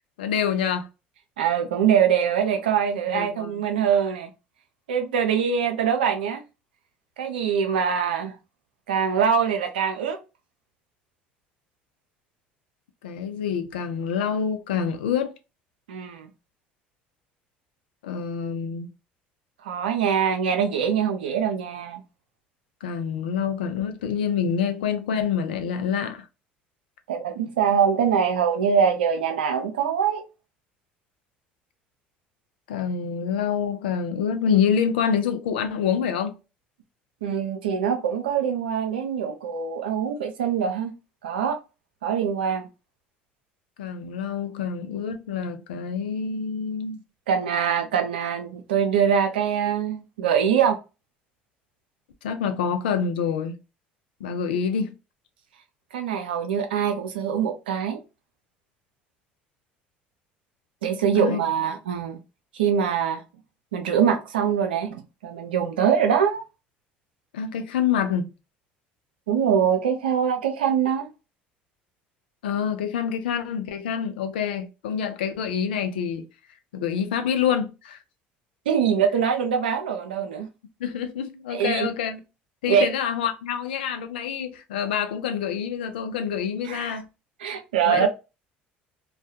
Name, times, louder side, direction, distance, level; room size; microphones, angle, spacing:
voice 1, 0.2-0.9 3.1-3.6 13.0-15.3 18.0-18.9 22.8-26.3 32.7-36.3 43.8-47.0 52.2-53.6 54.2-55.0 61.1-61.4 67.3-68.3 72.4-76.3 76.7-78.0 80.8-82.2 82.6-87.1 87.9-88.1, left 7 dB, 85° left, 0.4 m, -26 dB
voice 2, 1.4-4.3 4.9-6.4 7.2-8.4 8.9-10.2 15.9-16.3 19.6-22.0 27.1-30.2 37.2-40.9 41.2-41.6 42.0-42.7 47.3-50.8 55.9-58.0 60.8-62.2 62.5-63.2 63.7-66.4 69.3-71.1 78.7-80.5 81.5-81.9 82.7-82.9 86.6-87.0 87.4-88.1, right 7 dB, 85° right, 0.4 m, -23 dB
2.3 x 2.1 x 2.7 m
hypercardioid pair, 65°, 5 cm